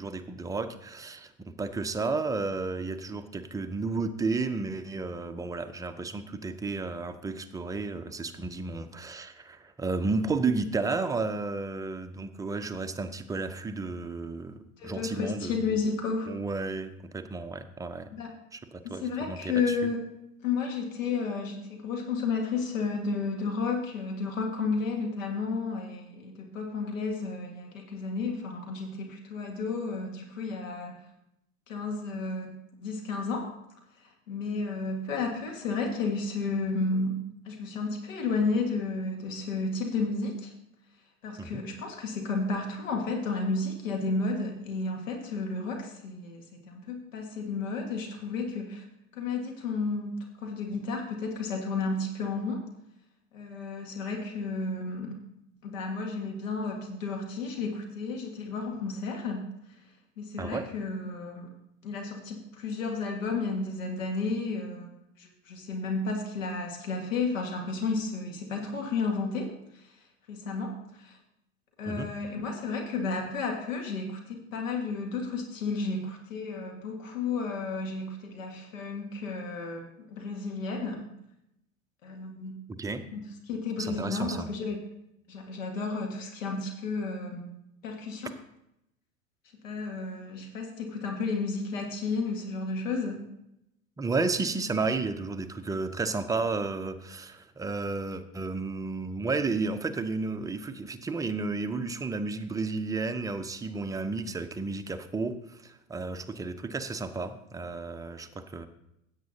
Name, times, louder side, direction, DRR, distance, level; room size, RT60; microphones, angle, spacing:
voice 1, 0.0-14.5 14.8-15.6 16.3-18.1 18.5-19.8 41.4-41.6 60.4-60.7 71.9-72.1 82.7-83.0 83.8-84.5 94.0-108.7, right 3 dB, 10° right, 8 dB, 0.6 m, -32 dB
voice 2, 14.8-16.3 18.1-18.3 18.8-20.0 20.4-31.0 31.7-32.5 32.8-33.5 34.0-40.5 41.2-48.8 49.1-52.6 53.3-55.2 55.6-59.5 60.2-61.5 61.8-64.9 65.2-69.9 70.3-71.2 71.8-81.1 82.0-82.5 83.1-84.8 85.3-87.5 87.8-88.3 89.6-93.2, left 4 dB, 70° left, 2 dB, 1.8 m, -32 dB
16.5 x 8.1 x 2.8 m, 0.81 s
figure-of-eight pair, 85°, 40 cm